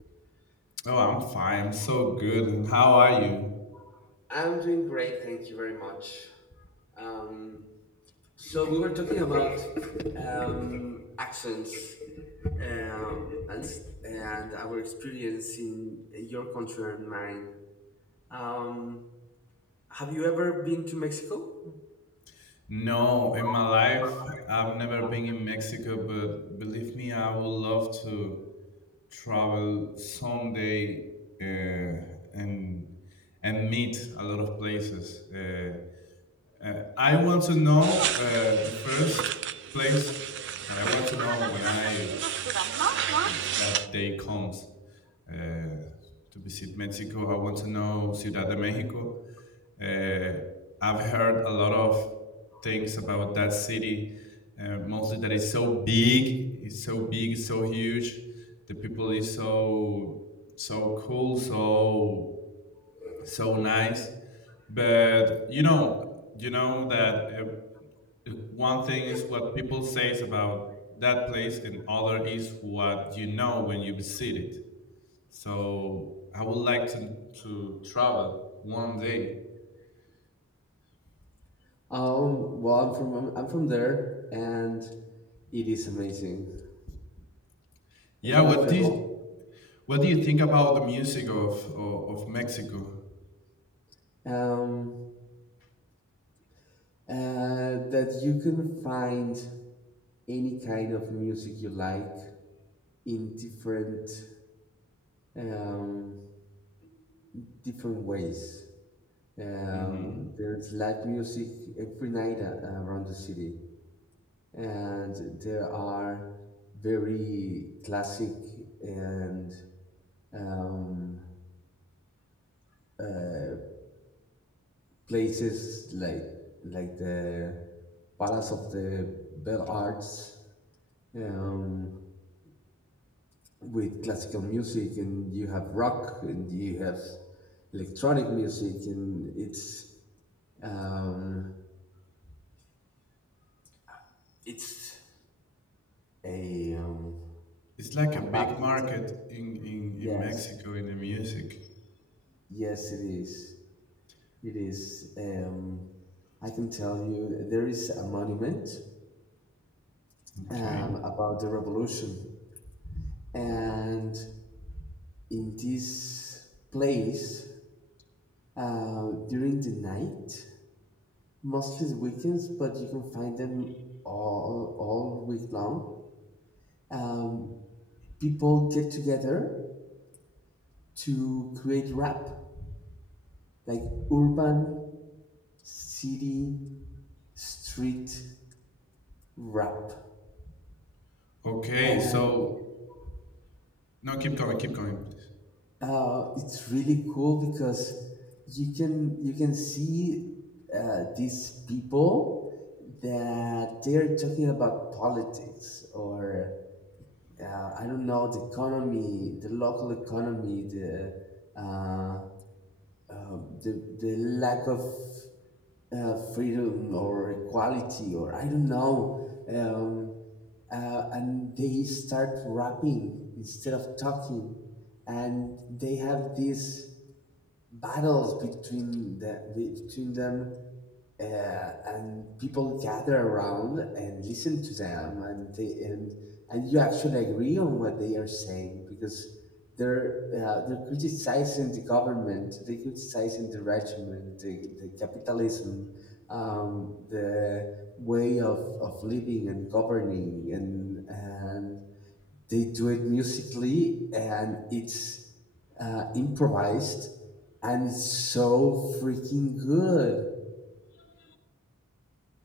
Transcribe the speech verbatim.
Oh, I'm fine. So good. How are you? I'm doing great, thank you very much. Um, so we were talking about um, accents um, and, s- and our experience in your country and mine. Um, have you ever been to Mexico? No, in my life, I've never been in Mexico, but believe me, I would love to travel someday uh, and and meet a lot of places. Uh, uh, I want to know uh, the first place that I want to know when I if that day comes uh, to visit Mexico. I want to know Ciudad de Mexico. Uh, I've heard a lot of things about that city, uh, mostly that it's so big, it's so big, so huge. The people is so so cool, so so nice. But you know, you know that uh, one thing is what people says about that place, and other is what you know when you visit it. So I would like to to travel one day. Um, well, I'm from I'm, I'm from there, and it is amazing. Yeah, what do you, Wonderful. what do you think about the music of of, of Mexico? Um, uh, that you can find any kind of music you like in different um, different ways. Um, Hmm. there's live music every night uh, around the city, and there are very classic and um, uh, places like like the Palace of the Bell Arts um, with classical music, and you have rock, and you have electronic music, and it's um, it's a um, It's like a a big vast, market in, in, in yes, Mexico in the music. yes, it is. It is. Um, I can tell you there is a monument um, Okay. about the revolution, and in this place uh, during the night, mostly the weekends, but you can find them all all week long. Um, People get together to create rap, like urban city street rap. Okay, And so no, keep going, keep going, please. uh, it's really cool because you can you can see uh, these people that they're talking about politics or uh, I don't know, the economy, the local economy, the uh, um, the, the lack of uh, freedom or equality, or I don't know. Um, uh, and they start rapping instead of talking. And they have these battles between, the, between them. Uh, and people gather around and listen to them, and they and and you actually agree on what they are saying because they're uh, they're criticizing the government, they're criticizing the regime, the, the capitalism, um, the way of, of living and governing, and and they do it musically, and it's uh, improvised, and it's so freaking good.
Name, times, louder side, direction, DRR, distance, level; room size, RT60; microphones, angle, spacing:
voice 1, 0.8-3.5 22.7-24.1 24.5-28.4 29.1-31.0 31.4-32.1 32.3-32.8 33.4-35.8 36.6-39.2 39.7-40.1 40.7-42.1 43.2-44.6 45.3-45.8 46.3-49.1 49.8-50.4 50.8-52.0 52.6-54.0 54.6-58.2 58.8-60.1 60.6-62.2 63.3-64.1 64.7-66.0 66.3-67.5 68.3-70.6 71.0-74.4 75.4-76.1 76.3-77.1 77.4-78.3 78.6-79.3 88.2-88.9 89.9-92.9 109.7-110.2 147.8-149.0 149.3-151.4 160.4-160.9 177.4-177.5 191.4-192.5 194.0-195.0, left 2 dB, 70° left, 0 dB, 2.4 m, -27 dB
voice 2, 4.3-6.4 7.0-7.6 8.4-17.5 18.3-19.0 19.9-21.7 23.4-23.6 24.0-24.4 25.0-25.1 52.5-52.7 63.0-63.3 69.0-69.3 81.9-85.0 85.5-86.6 88.2-88.9 94.2-95.1 97.1-99.6 100.3-102.3 103.0-104.3 105.3-106.3 107.3-108.6 109.4-113.6 114.5-116.3 116.8-119.6 120.3-121.3 123.0-123.7 125.1-127.7 128.2-130.4 131.1-132.0 133.6-137.2 137.7-139.8 140.6-141.6 143.9-144.0 144.5-145.0 146.2-147.2 148.1-148.7 150.0-150.5 152.5-153.5 154.4-155.9 156.4-158.8 160.5-162.3 163.3-164.3 165.3-166.4 166.7-167.5 168.6-170.5 171.4-173.8 174.0-176.0 176.9-177.6 178.2-179.7 181.0-182.4 183.7-184.9 185.6-186.8 187.4-188.3 189.4-190.0 191.8-192.3 195.8-198.1 198.5-200.4 200.7-202.6 202.9-206.5 207.4-211.1 211.5-212.3 213.1-215.2 215.9-220.1 220.7-224.5 225.1-226.9 227.7-230.5 231.2-236.1 236.5-239.3 239.8-251.8 252.5-255.3 255.8-257.1 257.6-260.5, left 1 dB, 5° left, -4 dB, 1.6 m, -31 dB
sound 1, 37.8-43.9, right 9 dB, 55° right, 0.4 m, -30 dB
17.5 x 12.5 x 2.4 m, 1.1 s
head